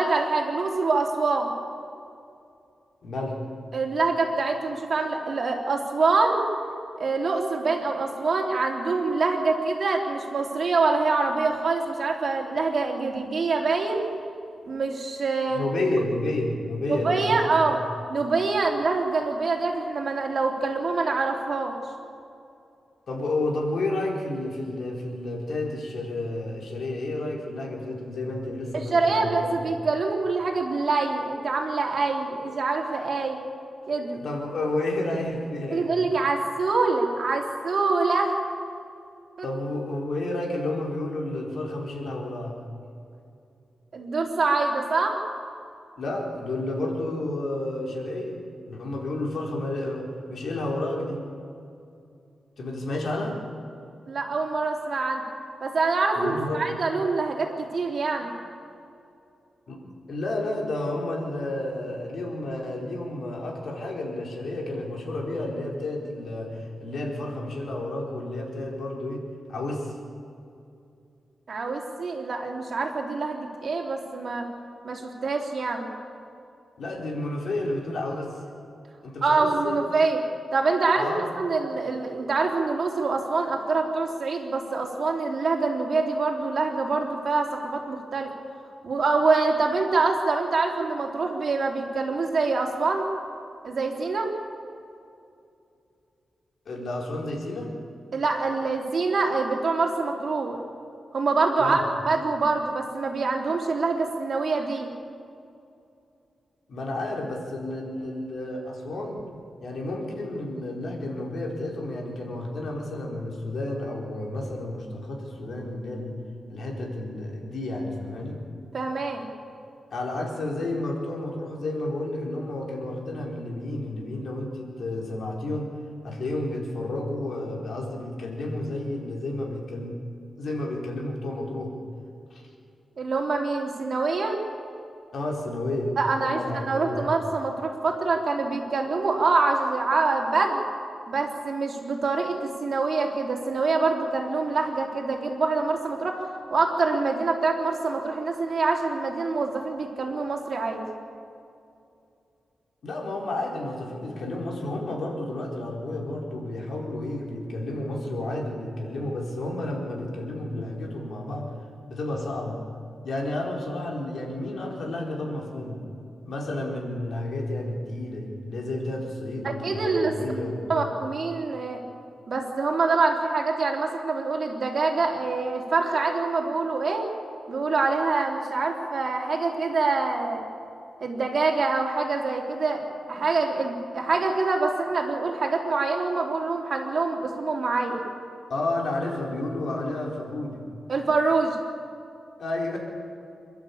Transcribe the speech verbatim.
الحاج الأقصر وأسوان مالها؟ اللهجة بتاعتهم شوف عاملة أسوان الأقصر باين أو أسوان عندهم لهجة كده مش مصرية ولا هي عربية خالص، مش عارفة لهجة جريجية باين مش نوبية نوبية نوبية نوبية اه نوبية. اللهجة النوبية ديت احنا ما لو اتكلموها ما نعرفهاش. طب طب وايه رايك في ال في ال في البتاعة الشرقية؟ ايه رايك في اللهجة بتاعتهم زي ما انت لسه الشرقية بس بيتكلموا كل حاجة باللاي، انت عاملة اي مش عارفة اي كده. طب وايه رايك فيها؟ تقول لك عسولة عسولة. طب وايه رايك اللي هم بيقولوا الفرخة مش لها وراها؟ دول صعايدة صح؟ لا دول برضه شرقية، هم بيقولوا الفرخة مش إلها وراك دي. انت ما تسمعيش عنها؟ لا أول مرة أسمع عنها، بس أنا أعرف إن الصعايدة لهم لهجات كتير يعني. لا لا ده هم ليهم ليهم أكتر حاجة الشرقية كانت مشهورة بيها اللي هي بتاعت اللي هي الفرخة مش إلها وراك، واللي هي بتاعت برضه إيه عوسي. عوسي؟ لا مش عارفة دي لهجة إيه، بس ما ما شفتهاش يعني. لا دي المنوفية اللي بتقول عوس. انت مش اه المنوفية. طب انت عارف اصلا ال... ال... انت عارف ان الاقصر واسوان اكترها بتوع الصعيد، بس اسوان اللهجة النوبية دي برضو لهجة برضو فيها ثقافات مختلفة. و... و... طب انت اصلا انت عارف ان مطروح بي... ما بيتكلموش زي اسوان زي سينا؟ اللي اسوان زي سينا؟ لا سينا بتوع مرسى مطروح هما برضو عرب بدو برضو، بس ما بي عندهمش اللهجة السيناوية دي. ما انا عارف، بس الاسوان يعني ممكن اللهجه النوبيه بتاعتهم يعني كانوا واخدينها مثلا من السودان او مثلا مشتقات السودان اللي هي الحتت دي يعني، فاهماني؟ فاهمان. على عكس زي ما بتوع مطروح زي ما بقول لك ان هم كانوا واخدينها من الليبيين. الليبيين لو انت سمعتيهم هتلاقيهم بيتفرجوا قصدي بيتكلموا زي زي ما بيتكلموا زي ما بيتكلموا بتوع مطروح اللي هم مين؟ السيناويه؟ اه السيناويه. لا انا عشت انا رحت مرسى مطروح فتره كانوا بيتكلموا اه عشان بدو بس مش بطريقه السيناويه كده. السيناويه برضو كان لهم لهجه كده. جيب واحده مرسى مطروح واكتر المدينه بتاعت مرسى مطروح الناس اللي هي عايشه في المدينه الموظفين بيتكلموا مصري عادي. لا ما هم عادي الموظفين بيتكلموا مصري، وهم برضو دلوقتي العربيه برضو بيحاولوا ايه بيتكلموا مصري وعادي بيتكلموا، بس هم لما بيتكلموا بلهجتهم مع بعض بتبقى صعبه. يعني انا بصراحه يعني مين اكتر لهجه ده مفهوم مثلا من اللهجات يعني التقيله دي اللي هي زي بتاعت الصعيد؟ اكيد الصعيد مفهومين، بس هم طبعا في حاجات يعني مثلا احنا بنقول الدجاجه الفرخه عادي، هم بيقولوا ايه بيقولوا عليها مش عارفه حاجه كده الدجاجه او حاجه زي كده حاجه حاجه كده، بس احنا بنقول حاجات معينه هم بيقولوا لهم حاجه لهم اسلوبهم معين. اه انا عارفها بيقولوا عليها فروج. الفروج ايوه.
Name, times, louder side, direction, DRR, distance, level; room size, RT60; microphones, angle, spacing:
voice 1, 0.0-1.5 3.7-6.4 7.0-14.0 14.7-15.7 16.9-17.8 18.1-21.8 28.7-33.4 33.9-34.2 35.7-38.4 43.9-45.2 54.1-55.2 55.6-58.3 71.5-74.5 74.8-75.9 79.2-80.2 80.5-81.1 81.4-88.3 88.8-93.1 93.6-94.3 98.1-100.6 101.1-101.8 102.1-104.9 118.7-119.2 133.0-134.4 136.0-140.6 141.1-146.2 146.5-150.8 169.4-170.2 170.7-171.8 172.3-177.1 177.5-180.4 181.0-182.8 183.1-188.0 190.9-191.6, right 3 dB, 55° right, 1 dB, 3.4 m, -25 dB
voice 2, 3.0-3.4 15.5-17.8 23.1-29.5 34.1-35.9 39.4-42.5 46.0-48.4 48.6-51.2 52.6-53.4 56.2-56.6 59.7-69.2 69.5-69.9 76.8-78.3 79.0-79.8 81.0-81.2 96.7-97.7 101.6-101.8 106.7-109.2 109.6-116.2 116.5-118.4 119.9-125.7 126.0-130.0 130.4-131.7 132.3-132.4 135.1-137.1 152.8-161.5 161.9-162.6 163.0-165.8 166.2-170.9 188.5-190.6 192.4-192.8, left 1 dB, 65° left, -1 dB, 4.5 m, -31 dB
27.5 x 12.5 x 8.7 m, 2.5 s
wide cardioid pair, 100°, 0 cm